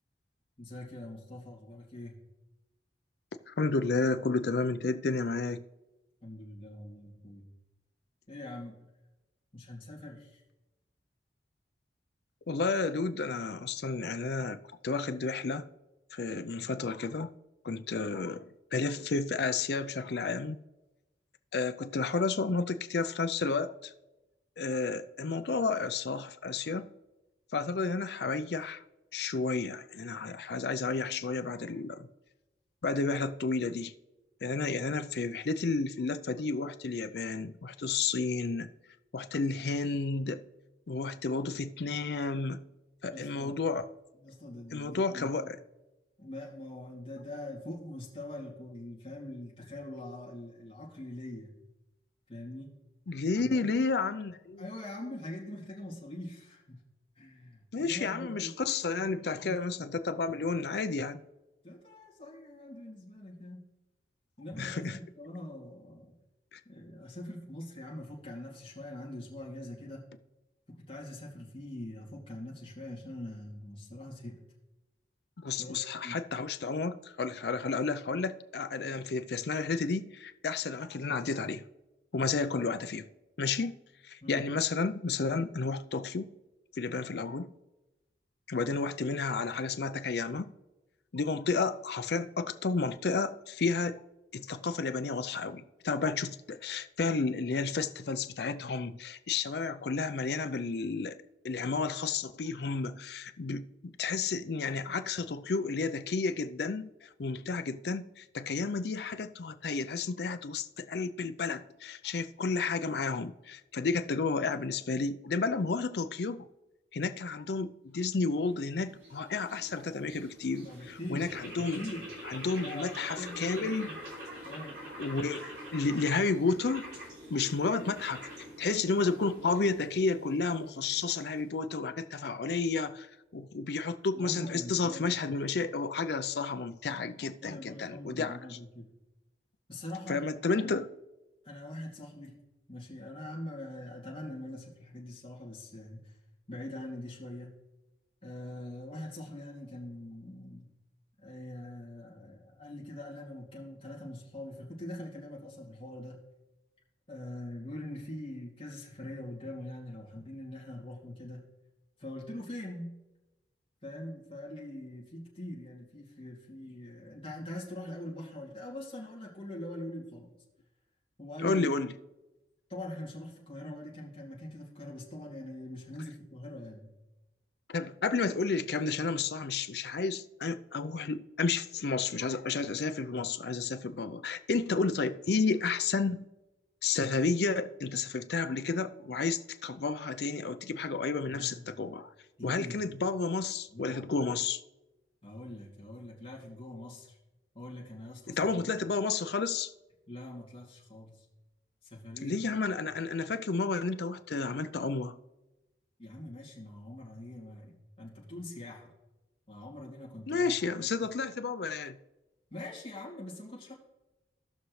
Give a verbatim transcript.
ازيك يا مصطفى، اخبارك ايه؟ الحمد لله، كله تمام. انت ايه الدنيا معاك؟ الحمد لله والله يا اخويا. ايه يا عم، مش هنسافر؟ والله يا دود، انا اصلا يعني انا كنت واخد رحله في من فتره كده. كنت آه، بلف في اسيا بشكل عام. آه، كنت بحاول اسوق مناطق كتير في نفس الوقت. آه، الموضوع رائع الصراحه في اسيا. فاعتقد ان انا هريح شويه، يعني انا عايز عايز اريح شويه بعد ال... بعد الرحله الطويله دي. يعني انا يعني انا في رحلتي ال- في اللفه دي رحت اليابان، رحت الصين، رحت الهند، ورحت برضه فيتنام. يا اسطى فالموضوع يا اسطى ده ده ده, الموضوع كان ده رائع. ما ما هو ده ده فوق مستوى الك- الفهم التخيل الع- العقلي ليا. فاهمني؟ ليه حاجات. ليه يا عم ليه؟ ايوه يا عم، الحاجات دي محتاجه مصاريف. ماشي يا لا عم، مش بجد. قصه يعني بتاع كده مثلا تلاتة اربعة مليون عادي يعني. ده ده صحيح عادي بالنسبه لك يعني. انما انا مثلا لو انا اسافر في مصر يا عم، افك عن نفسي شويه، انا عندي اسبوع اجازه كده، فكنت عايز اسافر فيه افك عن نفسي شويه عشان انا الصراحه زهقت. بص بص، حتى حوشت عمرك هقول لك هقول لك هقول لك هقول لك أنا في, في اثناء رحلتي دي إيه احسن الاماكن اللي انا عديت عليها ومزايا كل واحده فيهم. ماشي. يعني امم. مثلا مثلا انا رحت طوكيو في اليابان في الاول، وبعدين رحت منها على حاجه اسمها تاكاياما. دي منطقه حرفيا اكتر منطقه فيها الثقافه اليابانيه واضحه قوي. بتاع بقى تشوف فيها اللي هي الفستيفالز بتاعتهم. الشوارع كلها مليانه بالعماره الخاصه بيهم. ب- بتحس ان يعني عكس طوكيو اللي هي ذكيه جدا وممتعه جدا، تاكاياما دي حاجه تهتهي، تحس انت قاعد وسط قلب البلد، شايف كل حاجه معاهم. فدي كانت تجربه رائعه بالنسبه لي. بعدين بقى لما رحت طوكيو، هناك كان عندهم ديزني وورلد هناك رائعه، احسن من بتاعت امريكا بكتير. اه وهناك بكتير عندهم بكتير. عندهم متحف كامل اه. و- ل- لهاري بوتر. مش مجرد متحف، تحس ان هم زي ما بيكونوا قريه ذكيه كلها مخصصه لهاري بوتر وحاجات تفاعليه. وبيحطوك مثلا تحس والله تظهر في مشهد من المشاهد، أو حاجه الصراحه ممتعه جدا والله جدا. الارقام ودي ع- جميله زي كده فلما الصراحه. طب انت. انا واحد صاحبي ماشي، انا يا عم اتمنى ان انا اسافر الحاجات دي الصراحه، بس بعيد عني دي شويه. أه واحد صاحبي يعني كان أه قال لي كده، قال لي انا وكام ثلاثه من صحابي، فكنت داخل اكلمك اصلا في الحوار ده. أه بيقول ان في كذا سفريه قدامه، يعني لو حابين ان احنا نروح وكده. فقلت له فين؟ فاهم؟ فقال لي في كتير، يعني في في في انت انت عايز تروح لاول بحر ولا إيه؟ اه بص انا هقول لك كله اللي هو اللي يقوله وخلاص. هو قال قول لي لي قول لي. طبعا احنا مش هنروح في القاهره، وقال لي كام كان مكان كده في القاهره، بس طبعا يعني مش هننزل في القاهره يعني. طب قبل ما تقول لي الكلام ده، عشان انا الصراحه مش مش عايز أ- اروح امشي في مصر، مش عايز مش عايز اسافر في مصر، عايز اسافر بره. انت قول لي طيب، ايه احسن سفريه انت سافرتها قبل كده وعايز تكررها تاني او تجيب حاجه قريبه من نفس التجربه؟ وهل يلا. كانت بره مصر ولا كانت جوه مصر؟ اقول لك اقول لك لا، كانت جوه مصر. اقول لك انا يا اسطى انت عمرك ما سافرت. طلعت بره مصر خالص؟ لا ما طلعتش خالص. ليه سفريه. يا عم؟ انا انا انا أنا فاكر مره ان انت رحت عملت عمره. يا عم ماشي، ما هو عمرة دي ما... انت بتقول سياحه. ما عمرة دي انا كنت رايح ماشي، بس انت أصلاً. طلعت بره يعني. ماشي يا عم، بس ما كنتش رايح.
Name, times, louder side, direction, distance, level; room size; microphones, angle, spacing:
voice 1, 0.6-2.2 6.2-7.4 8.3-8.7 9.5-10.4 18.1-18.2 43.1-43.6 44.2-45.5 46.2-51.5 52.3-52.7 53.3-53.7 54.6-56.8 57.2-58.6 58.9-60.0 61.6-63.6 64.4-66.1 66.6-70.0 70.7-74.4 75.5-75.8 76.0-76.2 84.2-84.4 120.6-122.1 122.6-124.0 124.4-124.8 134.1-135.3 137.4-138.9 139.7-140.2 140.6-140.7 141.4-142.4 142.7-146.2 146.5-147.5 148.2-150.7 151.2-156.2 157.1-161.4 162.0-162.9 163.8-170.3 171.2-171.7 172.7-176.9 191.3-191.8 192.4-192.8 193.7-194.0 195.2-197.2 197.5-198.7 200.1-201.3 201.8-202.6 206.0-208.9 209.5-210.6 212.5-213.7, left 1 dB, 30° left, 2.6 m, -43 dB
voice 2, 3.5-5.6 12.5-15.7 16.1-17.3 17.6-18.4 18.7-20.6 21.5-23.9 24.6-26.9 27.5-28.8 29.1-32.1 32.8-33.9 34.4-38.7 39.1-40.4 40.9-42.6 43.0-43.9 44.7-45.6 53.1-54.7 57.7-61.2 64.6-65.0 66.5-66.6 75.4-81.6 82.1-83.0 83.4-83.8 84.0-86.3 86.7-87.5 88.5-90.5 91.1-94.0 94.3-116.5 116.9-121.8 122.3-123.9 125.0-125.4 125.7-126.9 127.3-128.3 128.6-133.1 133.3-138.6 140.1-140.9 171.4-171.9 177.7-186.3 186.8-192.1 192.4-194.6 198.3-199.7 202.2-205.2 210.3-212.0, left 4 dB, 65° left, 0.5 m, -31 dB
sound 1, 118.2-131.6, equal, 70° right, 3.5 m, -46 dB
17.0 x 6.3 x 3.2 m
head